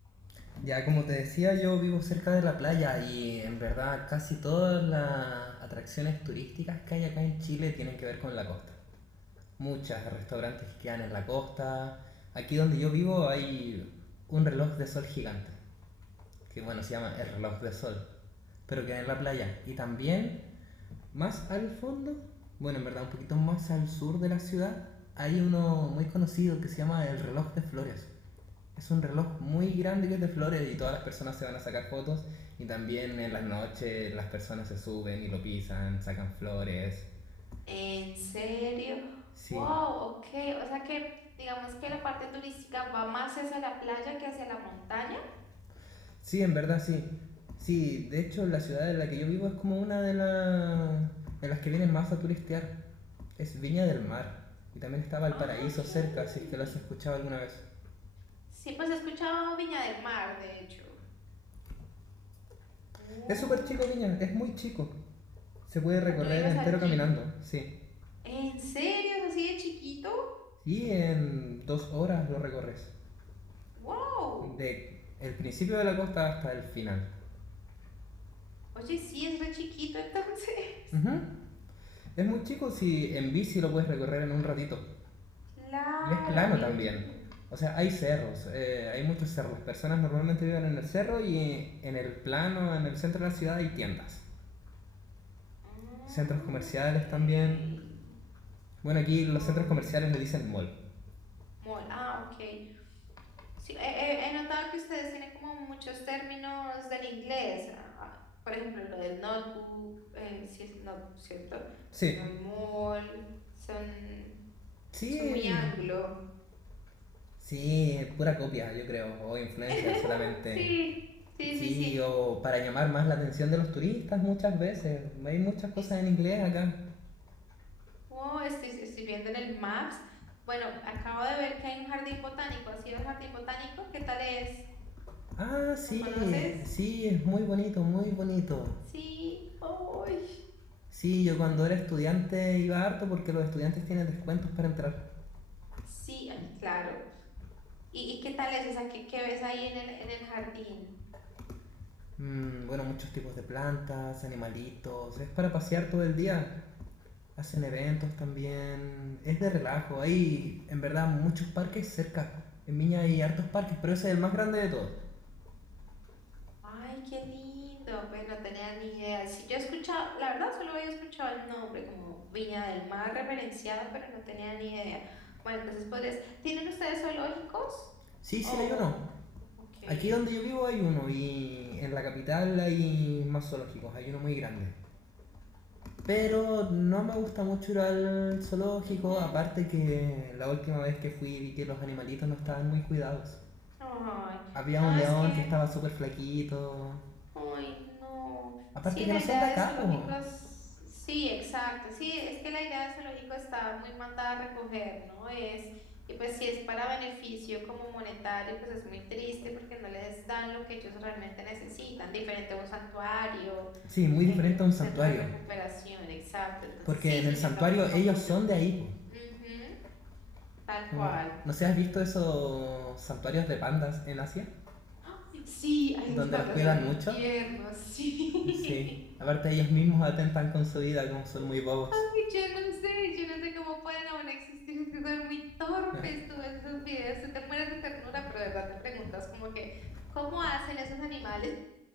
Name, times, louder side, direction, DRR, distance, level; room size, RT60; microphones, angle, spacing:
voice 1, 0.5-8.6 9.6-11.9 12.3-13.9 14.3-15.5 16.6-18.0 18.7-20.3 21.1-22.2 22.6-24.8 25.2-28.0 28.8-37.0 39.4-39.7 45.9-47.1 47.6-51.1 51.4-52.7 53.4-54.3 54.8-57.6 63.1-64.9 65.7-67.7 70.7-72.9 74.6-74.8 75.2-77.0 80.9-81.3 81.9-84.8 86.0-87.0 87.5-94.2 96.1-97.7 98.8-100.7 111.9-112.2 114.9-115.7 117.4-120.7 121.6-126.8 135.3-138.7 140.9-145.0 145.7-145.8 152.2-156.5 157.4-162.3 162.7-164.9 178.2-178.9 179.8-184.7 186.0-193.4 194.5-197.0 198.7-200.1 213.9-215.2 216.9-218.9 220.9-221.1 221.5-224.5 226.2-227.2 228.7-228.9 229.2-231.9, left 5 dB, 25° left, 6 dB, 0.5 m, -31 dB
voice 2, 37.7-41.0 41.4-45.2 55.3-56.8 58.5-61.0 63.0-64.2 66.2-67.1 68.2-70.3 73.8-74.6 78.7-80.7 82.7-82.8 85.6-87.3 95.6-96.7 97.0-98.2 99.3-99.8 101.6-102.7 103.6-108.1 108.5-111.8 112.1-113.2 113.7-114.3 115.1-116.1 119.7-120.9 121.4-122.1 125.7-125.9 128.1-130.2 130.5-134.5 136.0-136.5 138.9-140.4 145.9-147.0 147.9-150.9 166.6-177.9 178.4-179.0 179.8-180.1 188.9-189.4 193.8-195.6 197.3-198.5 199.0-205.8 206.2-214.0 214.2-215.1 215.5-217.7 218.1-218.4 219.1-219.8 220.7-221.4 225.0-228.9 231.9-241.5, left 3 dB, 75° left, 4 dB, 1.0 m, -37 dB
9.2 x 5.0 x 3.0 m, 0.84 s
figure-of-eight pair, 50°, 15 cm